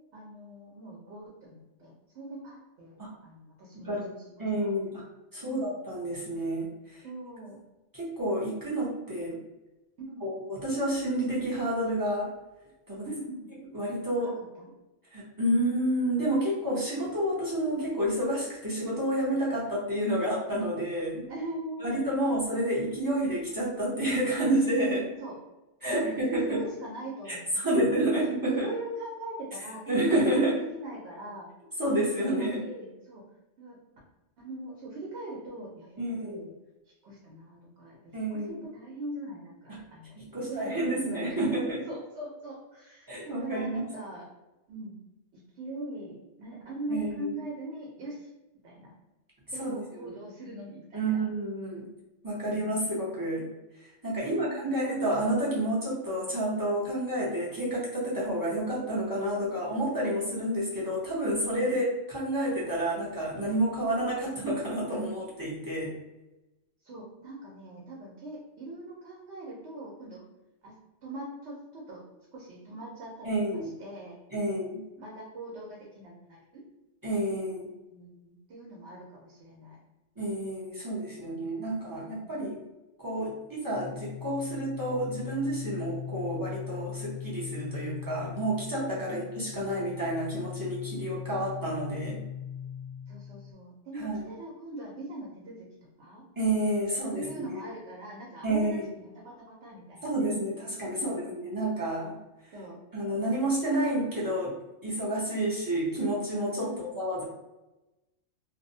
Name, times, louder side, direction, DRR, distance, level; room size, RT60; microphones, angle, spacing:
voice 1, 0.1-4.7 5.4-5.8 7.0-7.6 10.0-10.3 13.0-13.5 14.2-14.7 21.3-22.1 25.2-25.3 25.9-27.7 28.4-31.5 32.1-33.2 33.6-33.8 34.4-36.5 36.9-41.5 41.9-44.3 44.7-44.9 45.3-48.3 48.6-48.9 49.5-51.2 52.4-52.8 54.1-54.9 61.6-61.8 66.8-70.2 70.6-70.7 71.0-72.0 72.3-74.2 75.0-76.6 77.9-79.8 81.2-81.7 82.0-82.3 89.0-89.2 93.1-95.7 96.0-96.2 97.0-100.3 101.0-101.3 102.5-102.8 106.6-107.0, right 1 dB, 70° right, -3 dB, 0.9 m, -41 dB
voice 2, 4.4-5.0 5.3-7.0 7.9-9.4 10.2-12.3 12.9-13.1 13.7-14.3 15.1-21.2 21.8-25.1 25.8-26.6 27.3-27.4 27.6-28.7 29.9-30.5 31.8-32.6 36.0-36.4 38.1-38.5 39.7-39.8 40.2-41.8 43.1-43.8 46.9-47.3 49.6-50.1 50.9-51.9 52.2-53.5 54.0-65.9 73.2-73.7 74.3-74.8 77.0-77.7 80.2-82.7 83.0-92.2 94.0-94.2 96.4-97.6 98.4-98.9 100.0-102.2 102.9-104.5 104.8-107.2, right 1 dB, 25° right, -7 dB, 0.5 m, -29 dB
sound 1, 83.7-93.5, left 9 dB, 75° left, 0.3 m, -40 dB
2.6 x 2.0 x 2.6 m, 1.0 s
omnidirectional pair, 1.2 m